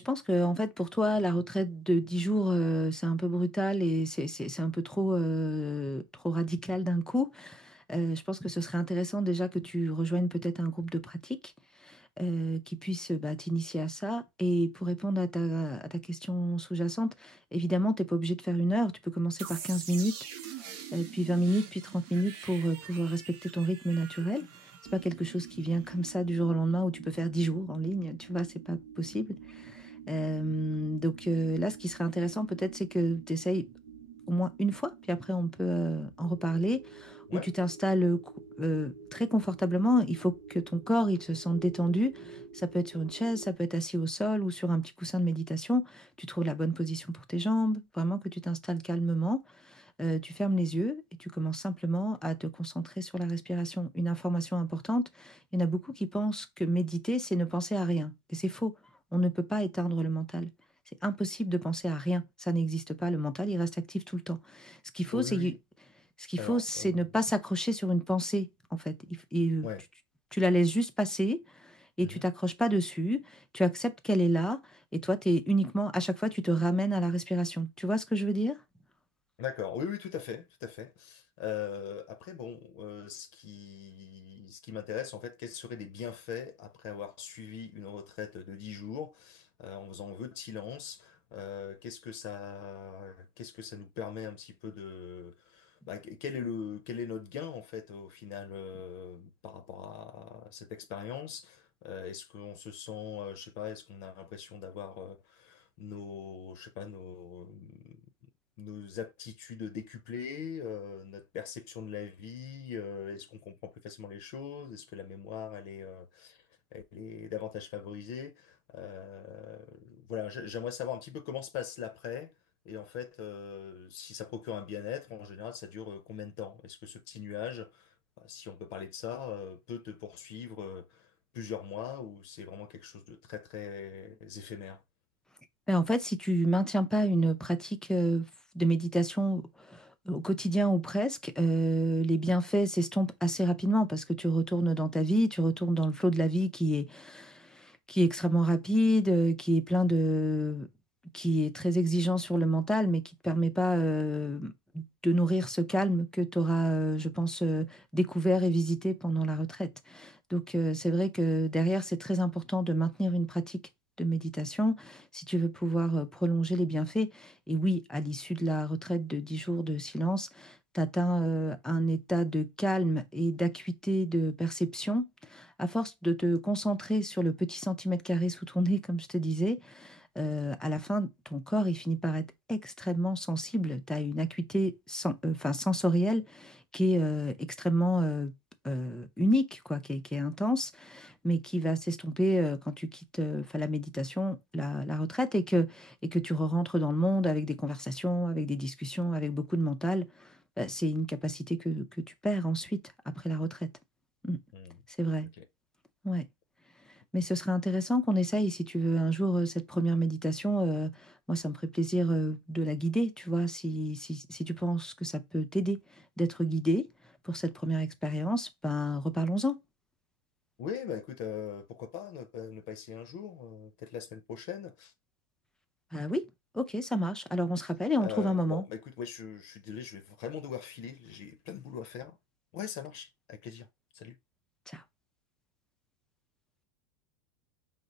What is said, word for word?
Je pense qu'en fait, pour toi, la retraite de dix jours, heu, c'est un peu brutal et c'est c'est c'est un peu trop, heu, trop radical d'un coup. Heu, je pense que ce serait intéressant déjà que tu rejoignes peut-être un groupe de pratique, heu, qui puisse, bah, t'initier à ça. Et pour répondre à ta à ta question sous-jacente, évidemment, tu es pas obligé de faire une heure. Tu peux commencer par quinze minutes, heu, puis vingt minutes, puis trente minutes pour, heu, pouvoir respecter ton rythme naturel. C'est pas quelque chose qui vient comme ça du jour au lendemain où tu peux faire dix jours en ligne, tu vois? C'est pas possible. Hem, donc heu, là, ce qui serait intéressant peut-être, c'est que tu essayes au moins une fois, puis après on peut, heu, en reparler, où Ouais. tu t'installes, heu, co heu, très confortablement. Il faut que ton corps, il se sente détendu. Ça peut être sur une chaise, ça peut être assis au sol ou sur un petit coussin de méditation. Tu trouves la bonne position pour tes jambes, vraiment que tu t'installes calmement. Heu, tu fermes les yeux et tu commences simplement à te concentrer sur la respiration. Une information importante, il y en a beaucoup qui pensent que méditer, c'est ne penser à rien et c'est faux. On ne peut pas éteindre le mental. C'est impossible de penser à rien, ça n'existe pas. Le mental, il reste actif tout le temps. Ce qu'il faut, Oui, oui. c'est ce qu'il faut, Alors, c'est ne heu, pas s'accrocher sur une pensée, en fait. Il f et heu, ouais. tu tu tu la laisses juste passer et tu Mmh. t'accroches pas dessus. Tu acceptes qu'elle est là et toi, tu es uniquement à chaque fois, tu te ramènes à la respiration. Tu vois ce que je veux dire? D'accord, oui, oui, tout à fait, tout à fait. Heu, après bon, heu, ce qui ce qui m'intéresse en fait, quels seraient les bienfaits après avoir suivi une retraite de dix jours, heu, en faisant vœu de silence? Heu, qu'est-ce que ça qu'est-ce que ça nous permet un petit peu de bah, que quel est le quel est notre gain en fait au final, heu, par rapport à cette expérience? Heu, est-ce qu'on se sent, heu, je sais pas, est-ce qu'on a l'impression d'avoir, heu, nos je sais pas, nos, nos aptitudes décuplées, heu, notre perception de la vie, heu, est-ce qu'on comprend plus facilement les choses? Est-ce que la mémoire, elle est, heu, elle est davantage favorisée? Heu, voilà, j'ai j'aimerais savoir un petit peu comment se passe l'après et en fait, heu, si ça procure un bien-être, en général, ça dure, heu, combien de temps? Est-ce que ce petit nuage, bah, si on peut parler de ça, heu, peut te poursuivre, heu, plusieurs mois ou c'est vraiment quelque chose de très, très éphémère? Bah, en fait, si tu maintiens pas une pratique, heu, de méditation au quotidien ou presque, heu, les bienfaits s'estompent assez rapidement parce que tu retournes dans ta vie, tu retournes dans le flot de la vie qui est qui est extrêmement rapide, heu, qui est plein de qui est très exigeant sur le mental, mais qui te permet pas, hem, de nourrir ce calme que tu auras, heu, je pense, heu, découvert et visité pendant la retraite. Donc, heu, c'est vrai que derrière, c'est très important de maintenir une pratique de méditation si tu veux pouvoir, heu, prolonger les bienfaits. Et oui, à l'issue de la retraite de dix jours de silence, tu atteins, un état de calme et d'acuité de perception à force de te concentrer sur le petit centimètre carré sous ton nez, comme je te disais. Heu, à la fin, ton corps, il finit par être extrêmement sensible. Tu as une acuité sen heu, enfin sensorielle qui est, heu, extrêmement, heu heu, unique quoi, qui est qui est intense, mais qui va s'estomper, heu, quand tu quittes, heu, enfin la méditation, la la retraite et que et que tu re-rentres dans le monde avec des conversations, avec des discussions, avec beaucoup de mental. Bah, c'est une capacité que que tu perds ensuite, après la retraite. Mmh. Mmh. C'est vrai, OK. ouais. Mais ce serait intéressant qu'on essaye, si tu veux, un jour, heu, cette première méditation, heu, moi, ça me ferait plaisir, heu, de la guider, tu vois? Si si si tu penses que ça peut t'aider d'être guidé pour cette première expérience, ben, reparlons-en. Oui, bah écoute, heu, pourquoi pas ne pas ne pas essayer un jour, heu, peut-être la semaine prochaine. Ah oui? OK, ça marche. Alors on se rappelle et on trouve un Heu, bon, moment. bah écoute, ouais, je je suis désolé, je vais vraiment devoir filer, j'ai plein de boulot à faire. Ouais, ça marche, avec plaisir. Salut. Ciao.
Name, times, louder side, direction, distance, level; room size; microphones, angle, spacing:
voice 1, 0.0-11.4 11.8-20.2 20.9-24.5 24.9-33.7 34.3-38.2 38.6-49.4 49.7-58.7 59.1-60.5 61.0-65.5 66.2-69.7 70.3-71.7 72.0-74.6 74.9-78.6 135.7-138.3 138.5-150.7 151.1-163.6 164.0-188.3 188.6-200.3 200.6-203.7 204.2-204.4 205.0-205.3 206.0-206.3 207.1-215.8 216.2-216.9 217.2-219.6 225.9-226.3 226.5-228.6 234.7-234.8, right 1 dB, 5° left, 0.5 m, -29 dB
sound 1, 19.4-26.2, right 9 dB, 55° right, 0.8 m, -45 dB
sound 2, 24.8-43.5, right 7 dB, 85° right, 0.6 m, -48 dB
voice 2, 65.1-65.6 66.4-67.0 69.6-69.8 72.0-72.2 79.4-108.0 108.6-116.4 116.7-122.3 122.6-134.8 204.5-204.8 205.3-205.5 220.6-224.9 227.6-227.7 228.0-232.2 232.5-233.7 233.9-234.2, left 8 dB, 55° left, 0.6 m, -41 dB
5.1 x 2.0 x 4.0 m
supercardioid pair, 125°, 13 cm